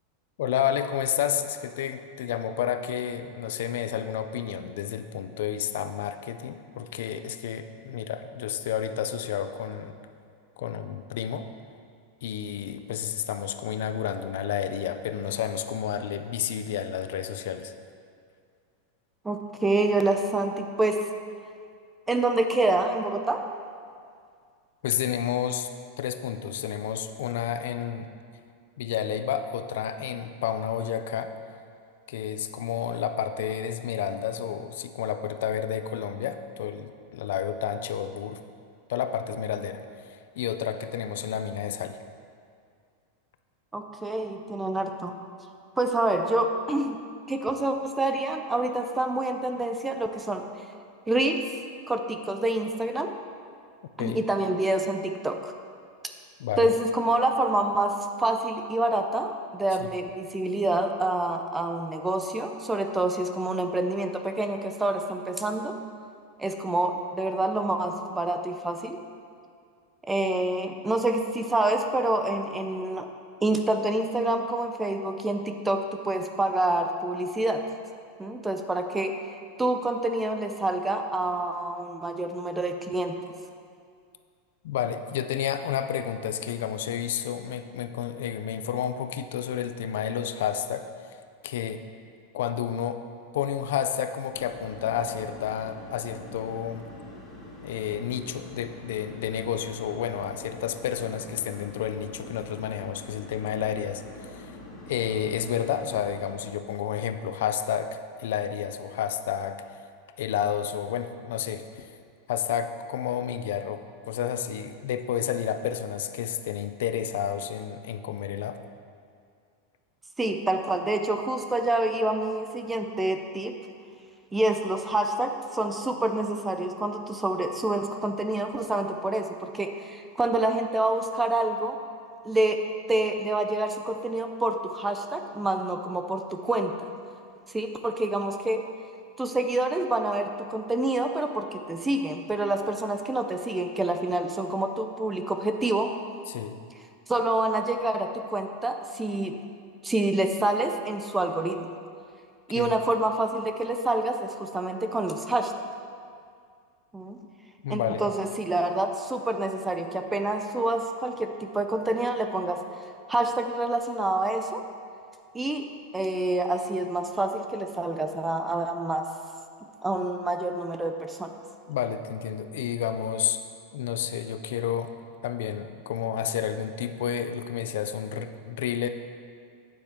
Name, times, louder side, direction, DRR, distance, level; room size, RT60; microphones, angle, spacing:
voice 1, 0.4-10.0 10.6-11.5 12.2-17.7 24.8-25.7 26.0-28.1 28.8-31.3 32.1-38.4 38.9-42.0 54.0-54.2 56.4-56.7 59.8-59.9 84.6-90.8 91.4-91.8 92.3-93.0 93.3-96.9 97.6-104.6 104.9-109.6 110.2-111.9 112.3-118.6 146.3-146.6 152.6-152.7 157.6-158.0 171.7-173.4 173.7-174.9 175.2-178.9, left 9 dB, 75° left, 10 dB, 0.4 m, -30 dB
voice 2, 19.2-21.0 22.1-23.5 43.7-45.1 45.8-47.0 47.3-50.4 51.1-51.4 51.9-53.1 54.0-55.5 56.6-65.8 66.4-69.0 70.0-73.1 73.4-77.6 78.2-79.1 79.6-83.2 120.2-123.6 124.3-131.8 132.3-132.6 132.9-136.9 137.5-138.6 139.2-145.9 147.1-149.4 149.8-151.6 152.5-155.5 156.9-157.2 157.7-162.6 163.1-164.6 165.3-165.7 165.9-169.1 169.8-171.3, right 2 dB, 10° right, 5 dB, 0.5 m, -27 dB
sound 1, 94.3-106.3, left 1 dB, 15° left, 1.8 m, -44 dB
9.1 x 7.4 x 3.6 m, 2.2 s
supercardioid pair, 140°, 0 cm